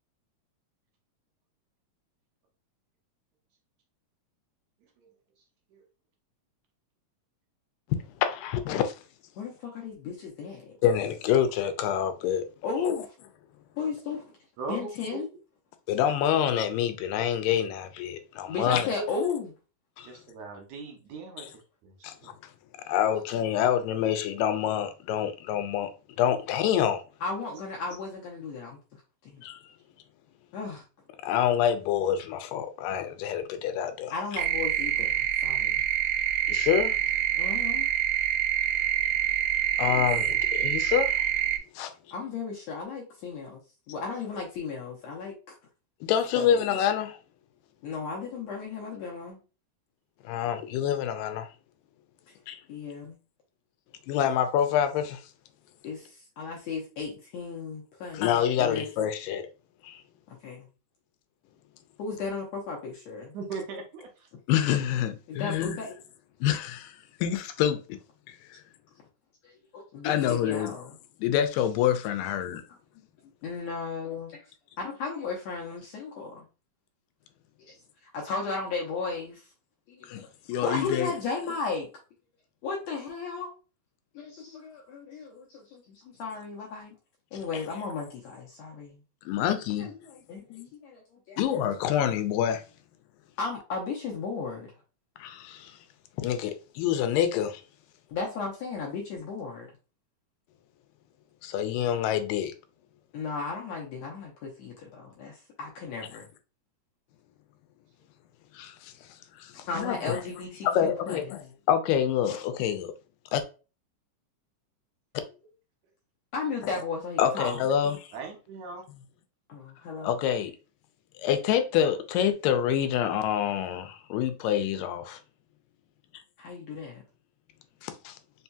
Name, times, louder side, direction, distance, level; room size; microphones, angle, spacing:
voice 1, 8.2-8.9 10.8-12.5 12.8-13.0 15.9-18.9 20.0-20.1 21.4-21.5 22.0-22.3 22.9-25.9 26.2-27.0 29.4-29.7 31.2-34.1 36.5-37.0 39.8-41.3 41.8-41.9 46.0-47.2 50.3-51.5 52.5-52.6 54.1-55.2 58.1-59.5 59.8-60.0 64.5-65.8 66.4-68.0 68.3-68.4 70.0-70.8 71.2-72.6 80.1-81.1 89.3-89.9 91.4-92.6 95.2-95.7 96.2-97.6 101.4-102.5 108.5-108.9 109.4-110.2 110.6-112.9 113.3-113.4 117.2-118.1 120.0-120.5 121.2-125.2 127.8-128.2, left 9 dB, 90° left, 2.2 m, -27 dB
voice 2, 9.4-10.7 12.6-13.1 13.8-14.3 14.7-15.3 18.5-19.5 27.2-28.8 29.2-29.4 30.5-30.8 34.1-35.8 37.4-37.9 42.1-43.6 43.9-45.3 46.3-46.6 47.8-49.4 52.7-53.2 55.8-58.2 58.6-58.8 60.3-60.7 62.0-63.3 65.3-66.0 69.4-70.9 72.3-72.6 73.4-74.4 74.8-76.5 77.6-77.7 78.0-79.4 79.9-80.3 80.6-81.9 82.6-83.5 84.2-86.9 87.3-89.0 89.8-91.4 93.4-94.7 98.1-99.7 103.1-106.3 109.5-111.2 116.3-117.6 119.5-120.2 126.4-127.0, left 4 dB, 75° left, 1.7 m, -35 dB
voice 3, 14.6-15.2 18.6-18.7 20.0-21.5 21.8-21.9 22.2-22.3 63.3-64.3 118.1-118.8, right 4 dB, 70° right, 1.7 m, -39 dB
sound 1, 34.4-41.6, right 11 dB, 90° right, 2.2 m, -26 dB
5.3 x 2.7 x 2.2 m
omnidirectional pair, 3.8 m